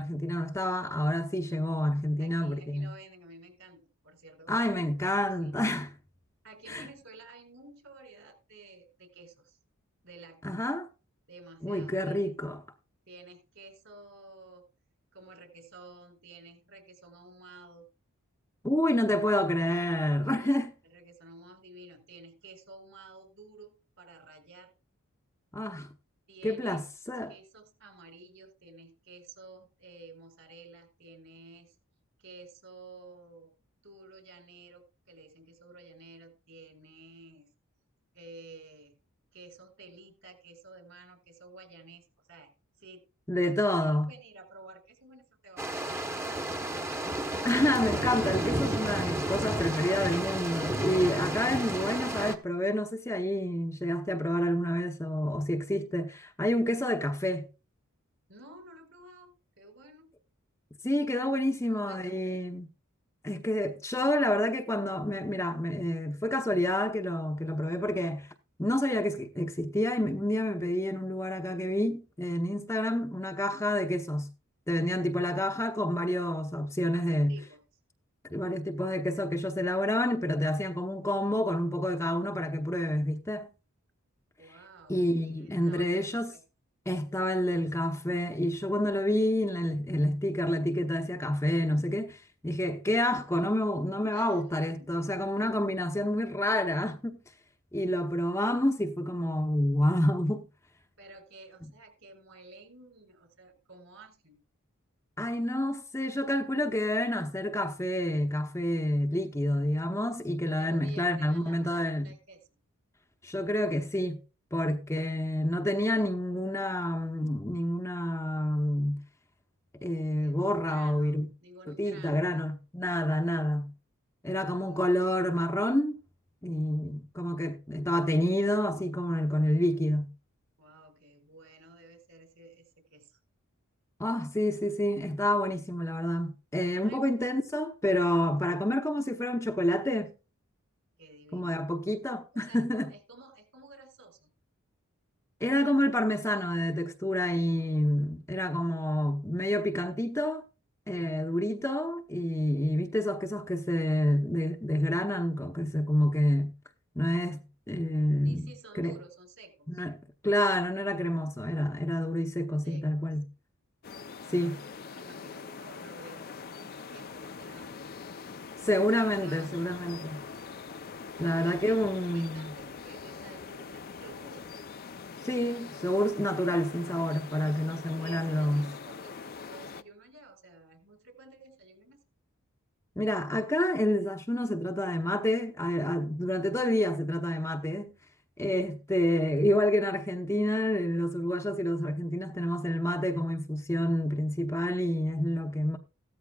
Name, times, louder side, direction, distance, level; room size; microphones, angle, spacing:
voice 1, 0.0-2.9 4.5-5.9 6.7-6.8 10.4-10.9 11.6-12.6 18.6-20.7 25.5-25.9 26.4-27.3 43.3-44.1 47.4-57.5 60.8-62.7 63.2-68.3 68.6-74.3 74.7-77.4 78.3-83.5 84.9-86.3 86.9-97.2 97.7-100.4 105.2-112.1 113.2-114.2 114.5-119.0 119.8-121.3 121.7-123.7 124.2-126.0 126.4-130.1 134.0-140.1 141.3-142.9 145.4-150.4 150.9-156.5 157.0-158.9 159.7-160.0 160.2-163.2 164.3-164.6 168.6-170.2 171.2-172.5 175.2-178.7 183.0-187.9 188.4-195.8, left 1 dB, 10° left, 0.8 m, -28 dB
voice 2, 2.2-5.5 6.4-9.6 10.0-10.6 11.3-12.3 13.1-14.6 15.1-17.8 20.2-24.7 26.3-26.8 27.3-31.7 32.2-33.5 33.8-37.5 38.1-39.0 39.3-42.5 42.8-43.0 43.8-46.5 58.3-60.1 61.5-62.4 76.9-77.6 84.4-86.4 94.1-95.0 101.0-104.4 110.6-112.4 120.2-120.3 120.6-122.5 124.4-124.9 130.6-133.2 136.7-137.0 141.0-141.6 142.3-144.3 148.7-148.9 158.2-159.8 162.6-163.1 164.2-164.6 164.9-167.9 168.8-169.8 171.1-174.5 177.4-182.0, right 3 dB, 60° right, 4.5 m, -52 dB
sound 1, 45.6-52.3, right 1 dB, 10° right, 1.0 m, -32 dB
Village ambience rooster and light birds with wind, 163.8-179.8, left 5 dB, 40° left, 0.5 m, -43 dB
15.5 x 13.5 x 2.4 m
head